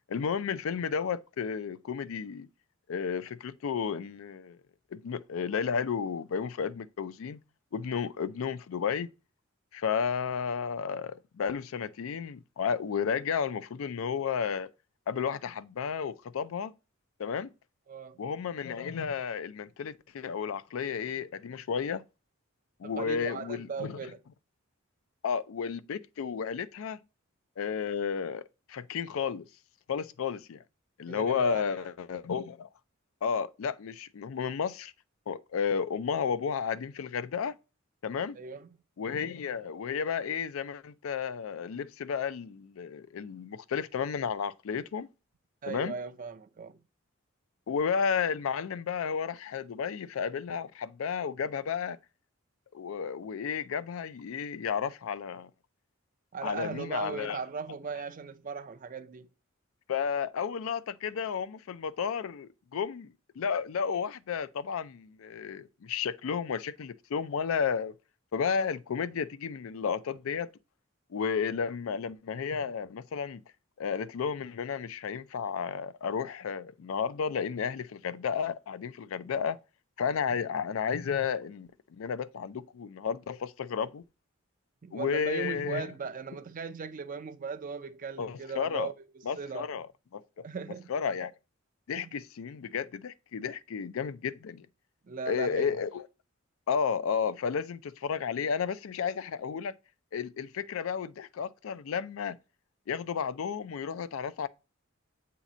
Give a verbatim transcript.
المهم الفيلم دوت آه، كوميدي. آه، فكرته ان آه، ابن آه، ليلى علو وبيومي فؤاد متجوزين، وابنه ابنهم في دبي. ف بقاله سنتين وع- وراجع، والمفروض ان هو قابل واحده حبها وخطبها. تمام. اه. وهم من عيله المنتاليتي او العقليه ايه قديمه شويه. و... تقاليد وعادات وال... بقى وال... وكده. اه والبت وعيلتها آه فكين خالص خالص خالص يعني. اللي من هو العراق. أم اه لا، مش هم من مصر. آه امها وابوها قاعدين في الغردقه. تمام. ايوه. وهي وهي بقى ايه زي ما انت، اللبس بقى ال- المختلف تماما عن عقليتهم. ايوه تمام. ايوه فاهمك اه. وبقى المعلم بقى هو راح دبي فقابلها وحبها وجابها بقى. و- وايه جابها ي- ايه يعرفها على على على اهله مين بقى على. ويتعرفوا بقى إيه عشان الفرح والحاجات دي. فاول لقطه كده وهم في المطار جم لا لقوا واحده طبعا، آه، مش شكلهم ولا شكل لبسهم ولا. فبقى الكوميديا تيجي من اللقطات ديت. ولما لما هي مثلا آه، قالت لهم ان انا مش هينفع آه، اروح آه، النهارده لان اهلي في الغردقه قاعدين في الغردقه. فانا عاي... انا عايزه ان ان انا بات عندكم النهارده، فاستغربوا. ولا بيومي فؤاد بقى، انا متخيل شكل بيومي فؤاد وهو بيتكلم كده ولا هو مسخرة بيبص لها. مسخرة مسخرة مسخرة يعني. ضحك السنين بجد، ضحك ضحك جامد جدا يعني. لا لا حلو اه والله. اه آه، فلازم تتفرج عليه. انا بس مش عايز احرقه لك. ال- الفكرة بقى والضحك اكتر لما ياخدوا بعضهم ويروحوا يتعرفوا على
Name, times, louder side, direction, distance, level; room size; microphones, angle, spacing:
voice 1, 0.1-2.5 2.9-4.6 4.9-7.4 7.7-9.1 9.7-14.7 15.1-16.7 17.2-17.5 18.2-22.0 22.8-24.0 25.2-27.0 27.6-29.5 29.9-30.6 31.0-32.7 33.2-34.9 35.3-37.6 38.0-38.4 39.0-45.1 45.7-45.9 47.7-52.0 52.7-55.5 56.4-57.4 59.9-67.9 68.3-70.5 71.1-73.4 73.8-79.6 80.0-84.0 84.9-85.9 88.2-88.9 89.2-89.9 90.1-90.5 90.9-91.3 91.9-94.7 95.3-96.1 96.7-99.8 100.1-102.4 102.9-104.5, left 6 dB, 80° left, 0.4 m, -32 dB
voice 2, 17.9-18.2 22.8-24.2 31.1-31.6 38.4-38.8 45.6-46.8 56.3-59.3 84.8-89.7 90.4-90.9 92.0-92.1 95.1-95.8, right 5 dB, 40° right, 0.4 m, -38 dB
8.1 x 2.9 x 4.9 m
head